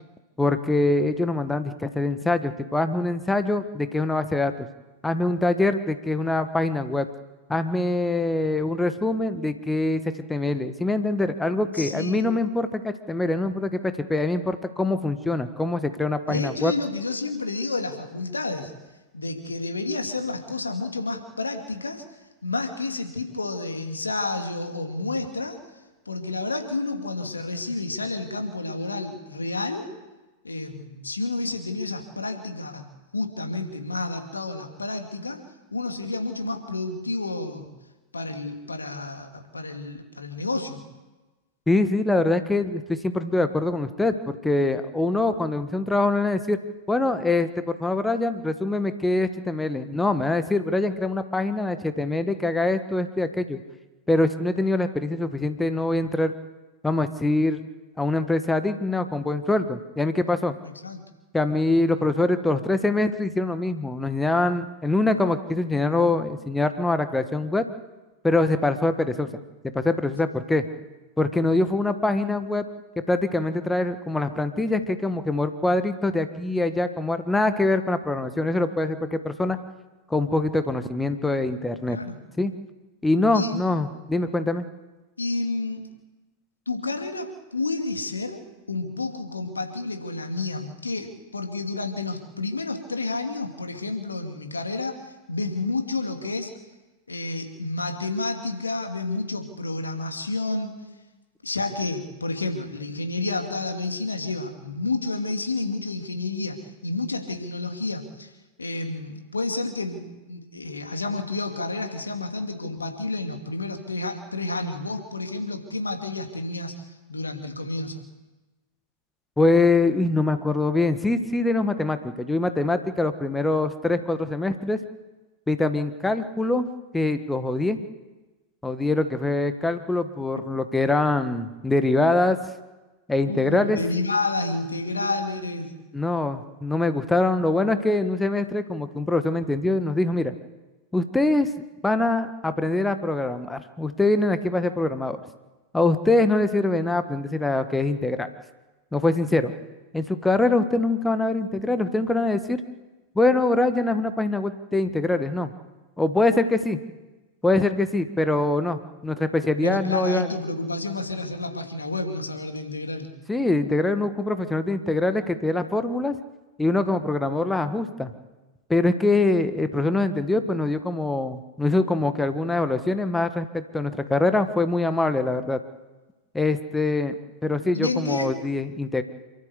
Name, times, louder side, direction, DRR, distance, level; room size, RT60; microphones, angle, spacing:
voice 1, 0.4-4.7 5.0-7.1 7.5-16.7 41.7-46.6 46.9-53.6 54.1-56.3 56.8-57.6 58.0-60.5 61.3-67.6 68.2-69.3 69.7-70.7 71.2-72.6 73.1-79.6 80.1-82.0 82.4-82.5 83.0-84.6 119.4-124.8 125.5-126.6 126.9-127.8 128.6-132.4 133.1-133.8 135.9-140.3 140.9-141.5 141.8-145.2 145.7-148.3 148.9-149.5 149.9-152.6 153.1-155.5 156.0-156.8 157.4-160.3 163.3-166.2 166.6-168.1 168.7-175.6 176.3-177.1 177.4-179.0, left 2 dB, 10° left, 10 dB, 1.4 m, -24 dB
voice 2, 11.7-12.4 16.3-18.7 19.1-22.0 22.4-25.6 26.1-29.9 30.4-32.9 33.1-35.4 35.7-37.7 38.1-40.8 60.6-61.0 81.9-82.2 83.3-83.6 85.2-86.0 86.7-96.5 97.1-100.8 101.4-108.3 108.6-116.7 117.1-118.1 133.3-135.8 159.6-163.1 177.7-178.4, left 3 dB, 80° left, 5 dB, 2.6 m, -30 dB
28.0 x 13.0 x 8.2 m, 1.2 s
figure-of-eight pair, 90°, 0 cm